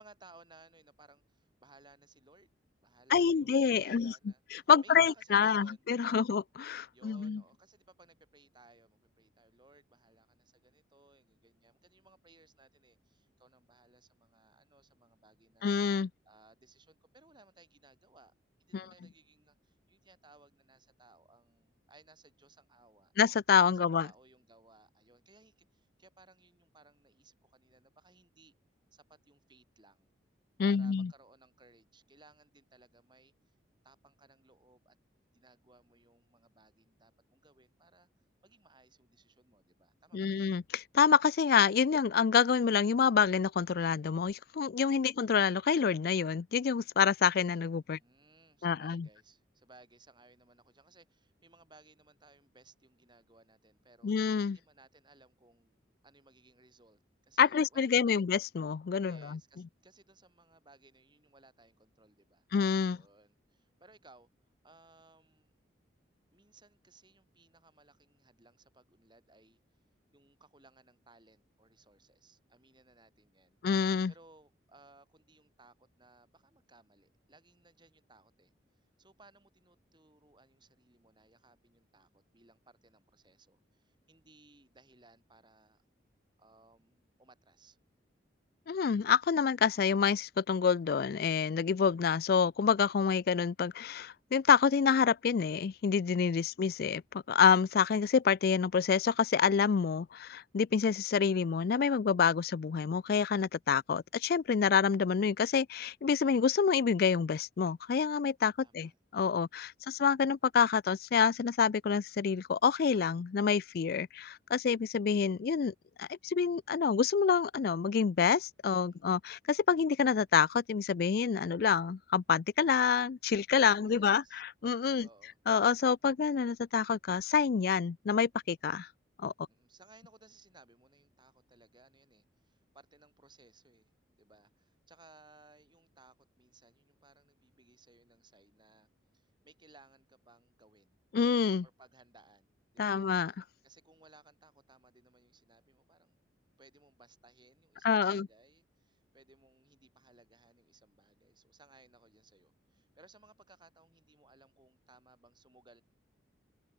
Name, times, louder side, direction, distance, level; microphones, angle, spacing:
voice 1, 0.0-2.5 2.8-4.4 4.8-6.3 6.9-15.8 16.2-18.3 18.6-23.1 23.7-28.5 28.9-30.1 30.6-33.5 33.8-35.0 35.3-38.1 38.4-40.4 44.9-45.2 48.0-54.1 54.5-58.2 59.0-62.5 62.8-64.3 64.6-65.6 66.3-69.6 70.1-73.6 74.1-78.5 79.0-85.8 86.4-87.8 96.5-96.6 108.6-109.0 109.8-110.0 118.9-119.0 123.6-124.4 125.0-125.4 129.5-133.9 134.2-138.9 139.1-141.0 141.6-143.3 143.6-146.2 146.6-155.8, right 3 dB, 25° right, 6.8 m, -62 dB
voice 2, 3.1-4.1 4.5-7.4 15.6-16.1 18.7-18.8 23.2-24.1 30.6-31.1 40.1-48.0 48.6-49.1 54.0-54.6 57.4-59.4 62.5-63.0 73.6-74.1 88.7-115.7 116.0-125.1 125.5-128.9 129.2-129.3 141.1-141.7 142.8-143.3 147.8-148.3, left 6 dB, 50° left, 0.3 m, -27 dB
head